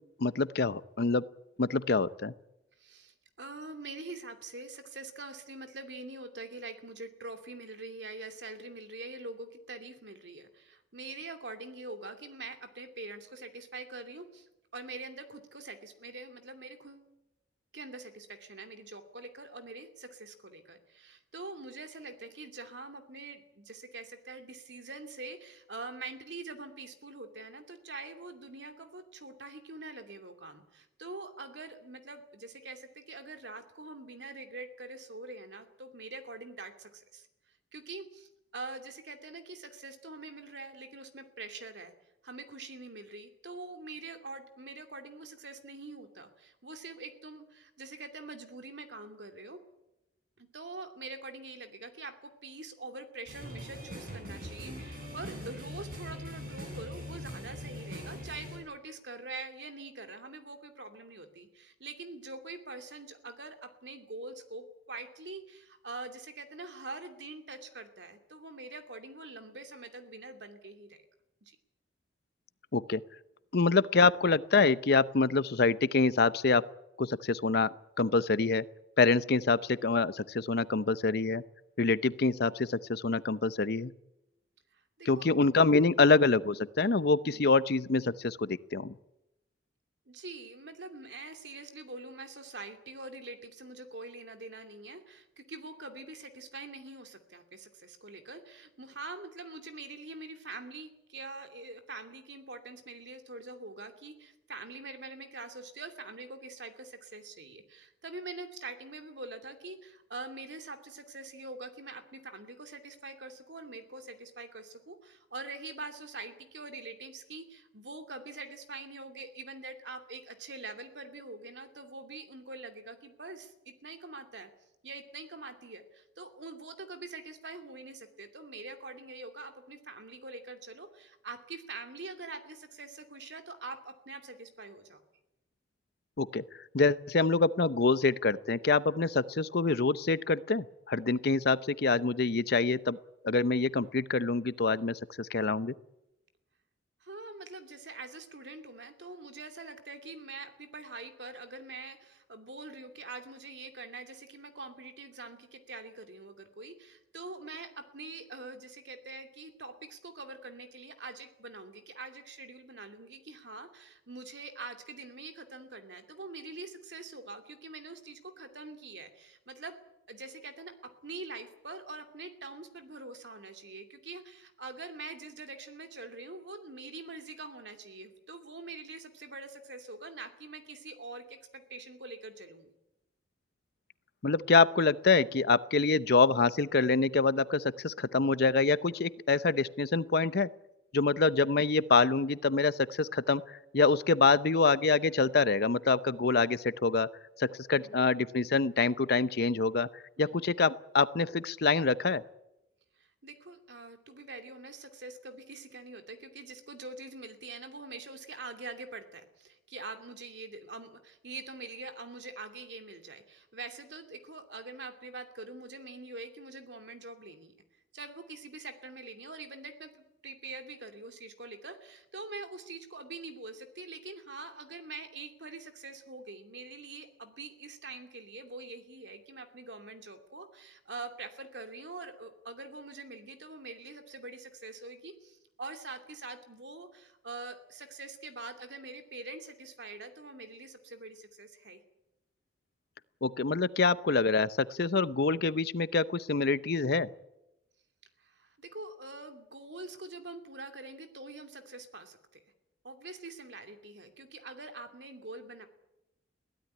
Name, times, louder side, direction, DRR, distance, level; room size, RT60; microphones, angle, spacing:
voice 1, 0.2-1.2 1.6-2.3 72.7-73.0 73.5-76.6 77.0-77.7 78.0-78.6 79.0-81.4 81.8-83.9 85.1-88.9 136.2-136.4 136.7-143.0 143.2-145.7 184.2-190.5 190.9-193.4 193.7-197.1 197.4-199.9 200.2-202.2 243.2-247.1, left 4 dB, 65° left, 16 dB, 0.7 m, -26 dB
voice 2, 2.8-17.1 17.7-37.3 37.7-41.9 42.2-49.6 50.4-71.0 71.4-71.6 84.7-85.3 87.2-87.6 90.1-124.5 124.8-135.0 147.0-169.8 170.1-170.7 171.0-182.7 197.7-198.0 200.2-200.4 203.0-217.5 217.9-219.9 220.2-241.8 248.2-252.2 252.8-255.7, right 3 dB, 85° right, 7 dB, 2.6 m, -44 dB
sound 1, 53.3-58.6, left 1 dB, 55° right, 7.8 m, -42 dB
22.5 x 16.0 x 9.9 m, 0.90 s
head